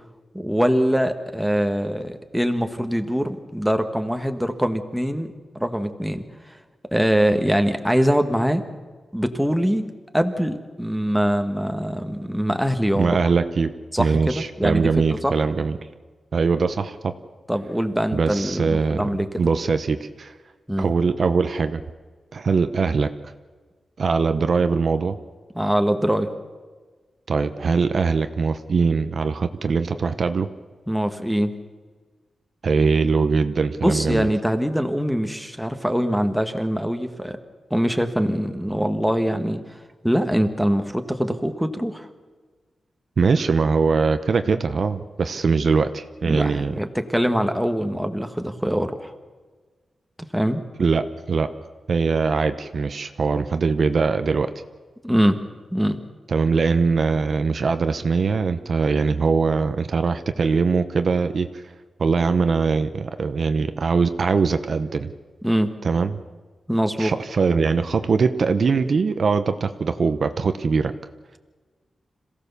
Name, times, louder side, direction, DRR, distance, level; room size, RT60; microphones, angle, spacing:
voice 1, 0.3-6.2 6.9-8.6 9.1-13.2 13.9-14.9 15.2-15.3 17.5-19.3 20.7-20.9 25.5-26.3 30.9-31.6 33.8-37.4 37.7-39.6 40.0-42.1 46.2-49.1 50.3-50.6 55.0-55.4 55.7-56.0 65.4-65.8 66.7-67.1, equal, ahead, 6 dB, 1.3 m, -23 dB
voice 2, 13.0-13.7 14.0-15.8 16.3-17.1 18.1-20.3 20.8-21.8 22.3-23.1 24.0-25.2 27.3-30.5 32.6-34.3 43.2-46.7 50.8-51.5 51.9-54.5 56.3-61.6 62.0-65.1 65.8-66.2 67.0-70.9, right 4 dB, 50° right, 9 dB, 0.8 m, -21 dB
26.5 x 16.0 x 6.9 m, 1.4 s
wide cardioid pair, 155°, 0 cm